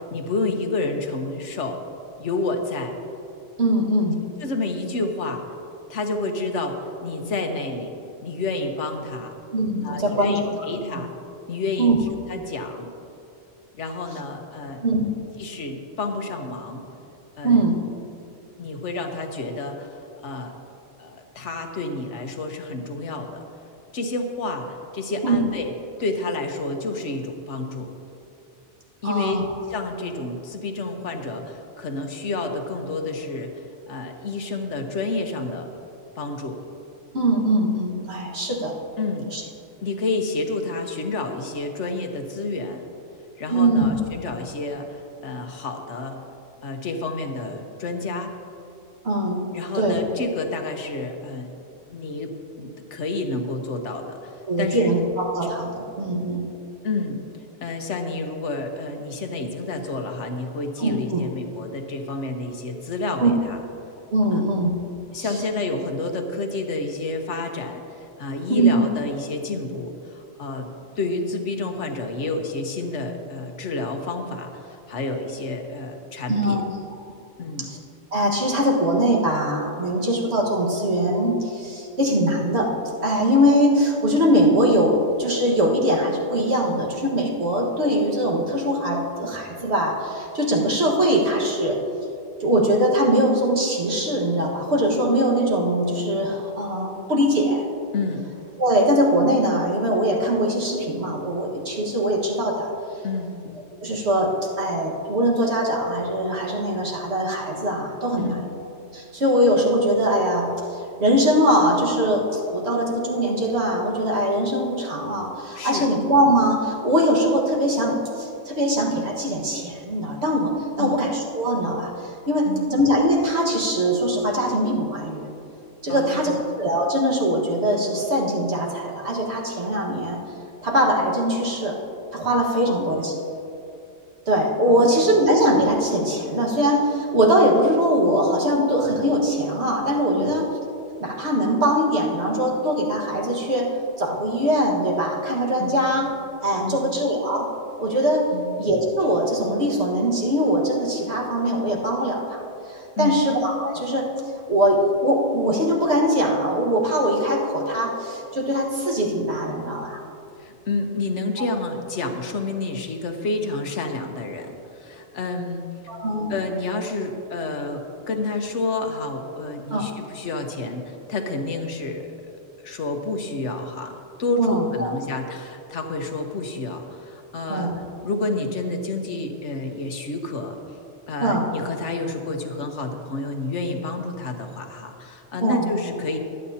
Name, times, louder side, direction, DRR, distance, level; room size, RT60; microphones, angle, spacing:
voice 1, 0.1-1.8 2.2-2.9 4.4-5.5 5.9-7.9 8.2-9.3 9.8-11.1 11.5-11.9 12.3-12.9 13.8-14.8 15.4-16.8 17.4-17.6 18.6-19.9 20.2-20.5 21.0-23.4 23.9-25.7 26.0-27.9 29.0-29.4 29.7-35.7 36.2-36.6 39.0-39.3 39.8-42.9 43.4-46.2 46.6-48.3 49.5-51.5 51.9-52.3 52.6-54.9 56.8-57.2 57.6-63.6 64.3-64.4 65.1-76.6 77.4-77.7 97.9-98.2 103.0-103.4 108.2-108.5 115.5-115.9 120.8-121.0 122.4-122.7 125.9-126.4 132.7-132.9 134.7-135.0 140.1-140.4 145.6-145.8 146.6-146.9 148.3-148.5 153.0-153.2 160.4-165.6 166.3-172.1 172.6-173.9 174.2-177.7 178.0-180.8 181.1-186.2, left 3 dB, 60° left, 4 dB, 1.4 m, -29 dB
voice 2, 3.6-4.2 9.5-10.4 10.9-11.0 11.8-12.0 14.8-15.1 17.4-17.8 25.2-25.4 29.0-29.4 37.1-38.7 39.3-39.4 43.5-44.0 49.0-50.0 54.5-56.5 60.8-61.2 63.2-63.3 64.1-64.7 65.2-65.4 68.5-68.7 76.3-76.6 77.7-77.8 78.1-82.7 83.0-91.8 92.4-97.7 98.6-102.7 103.8-108.4 108.9-125.3 125.8-130.2 130.6-131.8 132.1-133.1 134.3-140.5 141.0-143.7 144.0-146.1 146.4-147.5 147.8-148.3 148.6-154.1 154.5-160.0 165.9-166.4 169.7-169.9 174.4-174.9 177.5-177.7 181.2-181.5 185.4-185.7, equal, 55° right, -2 dB, 1.9 m, -22 dB
23.0 x 9.1 x 2.8 m, 2.7 s
omnidirectional pair, 1.4 m